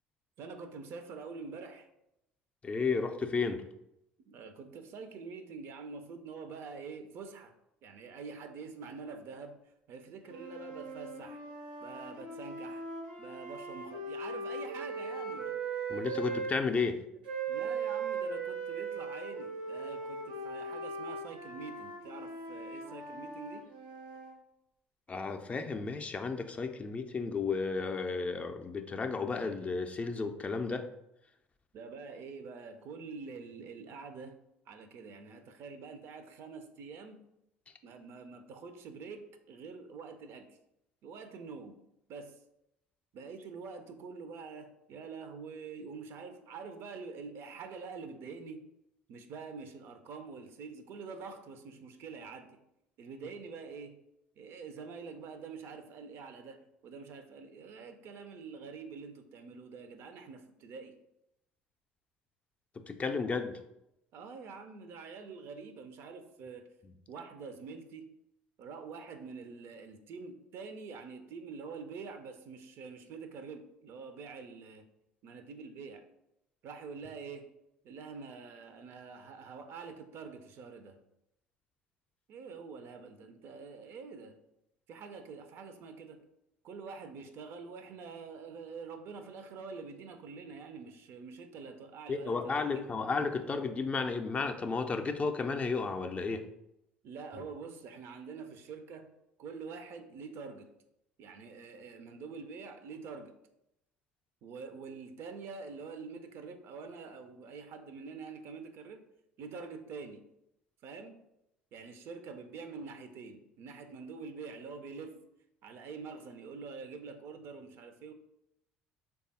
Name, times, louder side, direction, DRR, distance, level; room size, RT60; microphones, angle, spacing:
voice 1, 0.4-1.9 4.3-7.5 7.8-9.6 9.9-11.4 11.8-12.8 13.2-15.6 17.5-23.7 31.7-34.4 34.7-37.2 37.8-40.6 41.0-41.8 42.1-42.4 43.1-48.7 49.1-52.6 53.0-54.0 54.4-61.0 64.1-66.7 67.1-68.1 68.6-74.9 75.2-76.1 76.6-77.5 77.8-81.0 82.3-84.4 84.9-86.2 86.6-93.1 97.0-99.1 99.4-100.7 101.2-103.4 104.4-109.0 109.4-110.2 110.8-111.2 111.7-115.2 115.6-118.1, right 5 dB, 55° right, 8 dB, 0.4 m, -46 dB
voice 2, 2.6-3.6 15.9-17.0 25.1-30.9 62.9-63.5 92.1-96.4, left 4 dB, 25° left, 6 dB, 0.4 m, -33 dB
sound 1, 10.3-16.5 17.2-24.3, right 4 dB, 90° right, 0.8 m, -39 dB
3.3 x 2.3 x 4.0 m, 0.84 s
hypercardioid pair, 60°, 5 cm